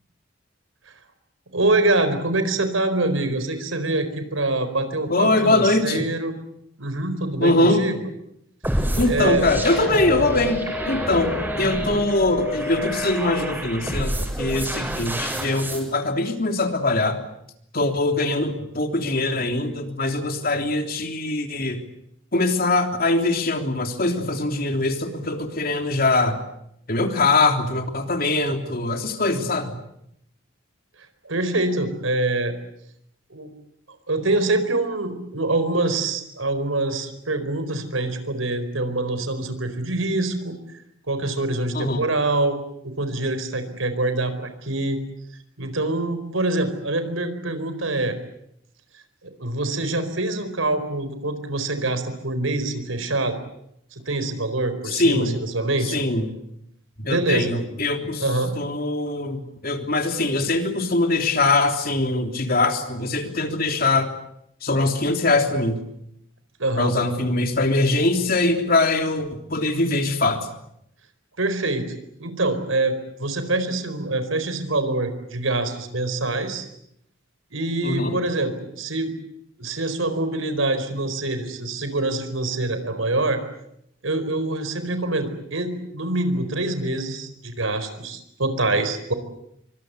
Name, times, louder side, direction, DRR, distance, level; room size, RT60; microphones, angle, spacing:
voice 1, 1.5-6.3 6.8-7.9 8.7-9.5 10.4-10.5 31.2-32.6 33.3-33.5 34.1-40.6 41.1-42.6 42.8-45.0 45.6-48.2 49.2-53.4 53.9-56.0 57.0-57.5 58.2-58.5 66.6-66.9 71.4-71.9 72.2-76.7 77.5-79.1 79.6-83.4 84.0-89.1, right 2 dB, 90° right, 10 dB, 4.5 m, -25 dB
voice 2, 5.1-6.0 7.4-7.9 9.0-17.2 17.7-21.8 22.3-26.4 26.9-29.7 41.7-42.0 54.9-55.4 55.8-56.3 57.0-58.2 58.5-64.1 64.6-65.8 66.8-70.5 77.8-78.2, left 2 dB, 45° left, 5 dB, 3.4 m, -22 dB
sound 1, 8.6-15.8, right 1 dB, 10° right, 6.7 m, -29 dB
Wind instrument woodwind instrument, 9.2-13.6, left 2 dB, 15° left, 1.0 m, -33 dB
26.0 x 24.5 x 8.3 m, 0.76 s
head